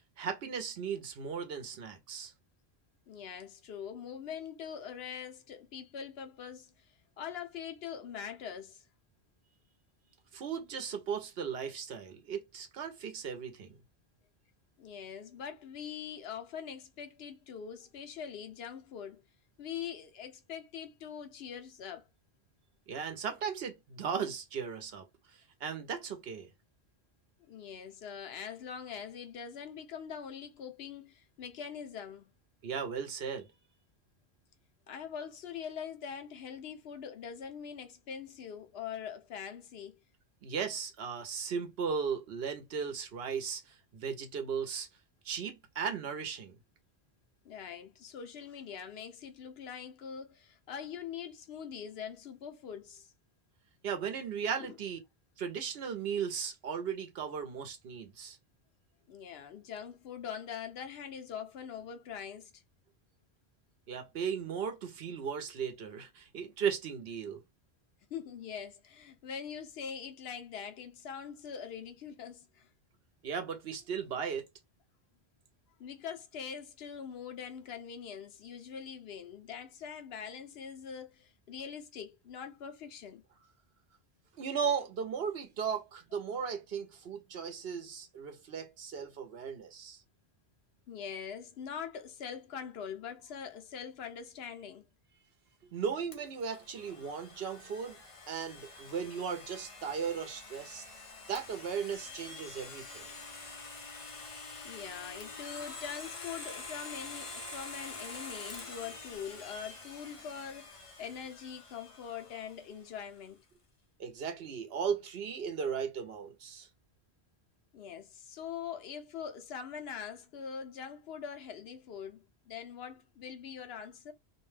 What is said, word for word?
Happiness needs more than snacks. Yes, true. Movement, uh, rest, people, purpose, all of it uh, matters. Food just supports the lifestyle, it can't fix everything. Yes, but we often expect it to, especially junk food. We expect it to cheer us up. Yeah, and sometimes it does cheer us up, and that's okay. Yes, uh, as long as it doesn't become the only coping mechanism. Yeah, well said. I have also realized that healthy food doesn't mean expensive or fancy. Yes, uh, simple lentils, rice, vegetables, cheap and nourishing. Right. Social media makes it look like uh, uh, you need smoothies and superfoods. Yeah, when in reality, traditional meals already cover most needs. Yeah, junk food on the other hand is often overpriced. Yeah, paying more to feel worse later. Interesting deal. Yes, when you say it like that, it sounds uh, ridiculous Yeah, but we still buy it. because taste, uh, mood, and convenience usually win. That's why balance is uh, realistic, not perfection. You know, the more we talk, the more I think food choices reflect self awareness. Yes, not self control, but self understanding. Knowing when you actually want junk food and when you are just tired or stressed, that awareness changes everything. Yeah, it uh, turns food from any from an enemy into a tool, a tool for energy, comfort, and enjoyment. Exactly, all three in the right amounts. Yes. So, if uh, someone asks uh, junk food or healthy food, then what will be your answer?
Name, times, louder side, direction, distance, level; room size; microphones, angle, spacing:
voice 1, 0.2-2.3 10.3-13.7 22.9-25.1 25.3-26.5 32.6-33.5 40.4-44.9 45.2-46.5 53.8-55.0 55.4-58.4 63.9-67.4 73.2-74.5 84.4-90.0 95.6-98.0 98.3-100.9 101.3-103.1 114.0-116.7, right 6 dB, 70° right, 0.9 m, -36 dB
voice 2, 3.1-6.9 7.2-8.8 14.8-19.2 19.6-22.1 27.5-32.3 34.9-40.0 47.4-53.1 54.6-54.8 59.1-62.6 68.1-72.7 75.8-83.2 90.9-94.8 104.6-110.7 111.0-113.4 117.7-124.1, left 7 dB, 75° left, 0.8 m, -43 dB
Domestic sounds home sounds, 96.1-112.9, left 3 dB, 40° left, 0.6 m, -47 dB
2.6 x 2.1 x 3.2 m
omnidirectional pair, 1.1 m